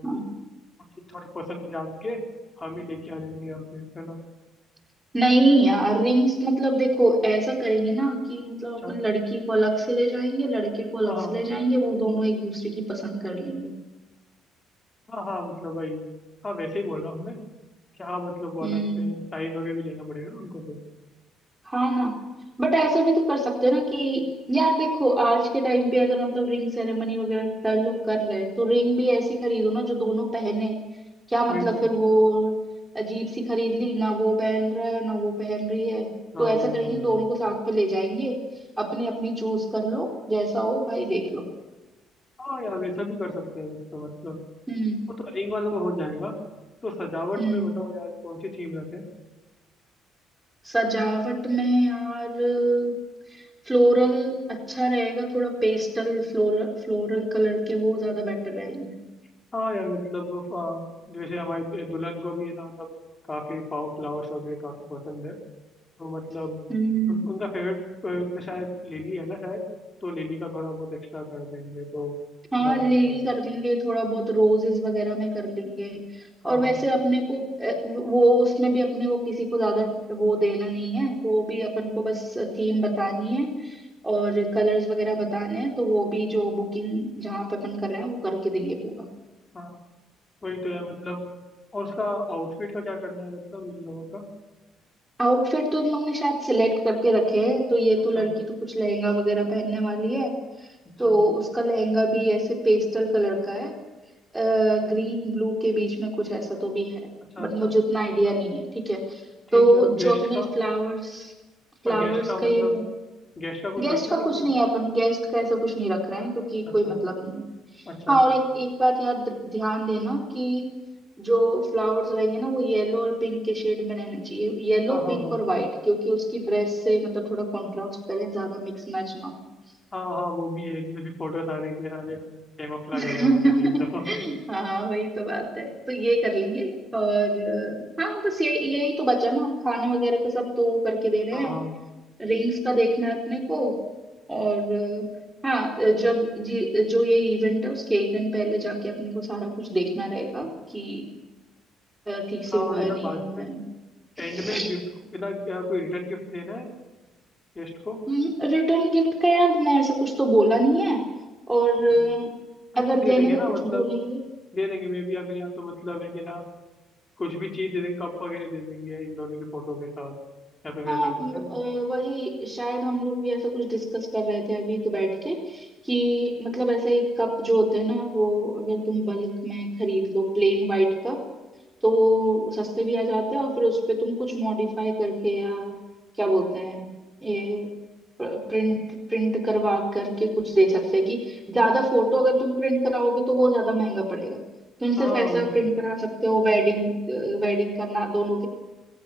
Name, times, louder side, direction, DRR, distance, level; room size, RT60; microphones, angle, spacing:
voice 1, 1.1-2.2 2.6-4.2 8.8-9.0 11.1-11.3 15.1-16.1 16.4-17.4 18.0-20.8 31.5-31.8 36.3-37.2 42.4-44.4 45.2-46.4 46.8-49.1 59.5-62.9 63.3-65.4 66.0-66.6 67.1-69.6 70.0-72.1 72.6-73.3 76.4-76.8 89.5-89.8 90.4-91.3 91.7-94.2 98.1-98.3 101.1-101.2 107.3-107.7 109.5-110.5 111.8-112.7 113.4-114.5 116.7-117.0 117.9-118.2 124.9-125.5 129.9-132.2 132.6-134.2 141.3-141.8 152.5-153.5 154.2-156.7 157.5-158.0 161.9-162.0 162.7-163.9 164.5-166.4 167.2-170.1 170.6-171.6 195.0-195.7, left 1 dB, 20° left, 1 dB, 4.4 m, -32 dB
voice 2, 5.1-13.7 18.6-19.0 21.7-22.2 22.6-30.8 31.3-32.6 32.9-36.1 36.4-38.4 38.8-41.5 44.7-45.1 47.4-47.7 50.6-53.0 53.7-58.9 66.7-67.2 72.5-89.1 95.2-100.3 101.0-103.7 104.3-107.1 107.4-109.2 109.5-111.3 111.8-112.8 113.8-117.4 118.1-120.6 121.2-129.4 132.9-141.6 142.2-143.7 144.3-145.1 145.4-151.1 152.1-153.6 154.2-154.7 158.1-161.1 161.5-162.4 162.8-164.2 170.9-181.2 181.8-185.7 186.2-186.9 187.2-187.7 188.2-194.4 194.8-198.5, right 1 dB, 10° right, 1 dB, 4.1 m, -24 dB
21.0 x 17.0 x 7.2 m, 1.1 s
cardioid pair, 110°, 0 cm